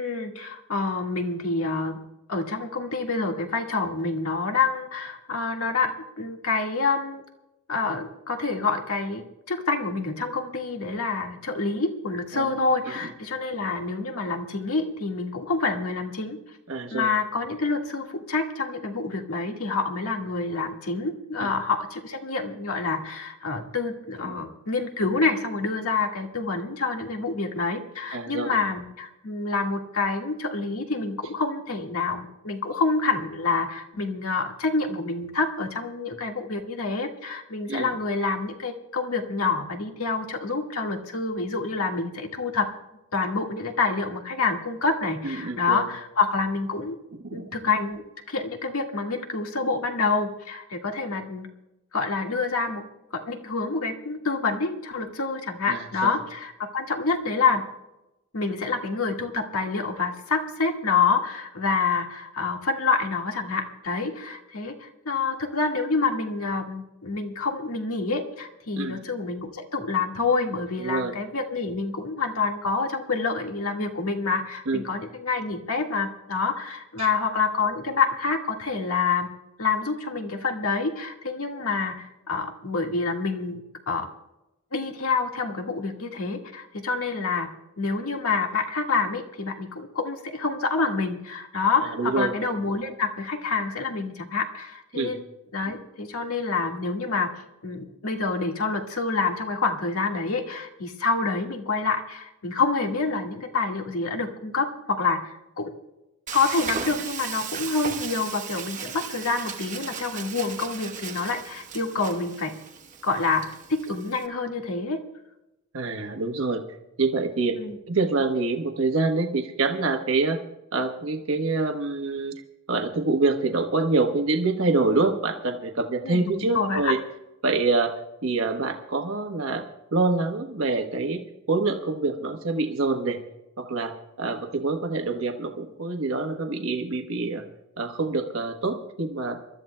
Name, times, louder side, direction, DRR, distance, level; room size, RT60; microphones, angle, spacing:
voice 1, 0.0-2.0 2.3-7.2 7.7-16.4 16.9-42.7 43.1-47.0 47.3-51.5 51.9-52.8 53.1-57.6 58.3-79.3 79.6-84.1 84.7-87.5 87.8-95.2 95.5-97.3 97.6-105.7 106.3-112.5 113.0-115.0 117.5-117.8 126.0-126.9, left 4 dB, 80° left, 3 dB, 1.7 m, -27 dB
voice 2, 16.7-17.1 21.4-21.5 24.2-24.4 28.1-28.6 37.7-37.9 45.2-45.9 47.2-47.6 55.7-56.2 68.8-69.0 70.8-71.1 74.7-74.8 77.0-77.1 91.8-92.3 94.9-95.2 115.7-116.6 117.0-117.6 117.9-120.4 120.7-122.4 122.7-127.0 127.4-127.9 128.2-129.6 129.9-133.2 133.6-137.4 137.8-139.4, right 3 dB, 70° right, 5 dB, 1.1 m, -26 dB
Frying (food), 106.3-114.3, right 7 dB, 35° right, 1.0 m, -36 dB
27.5 x 13.5 x 2.2 m, 0.94 s
head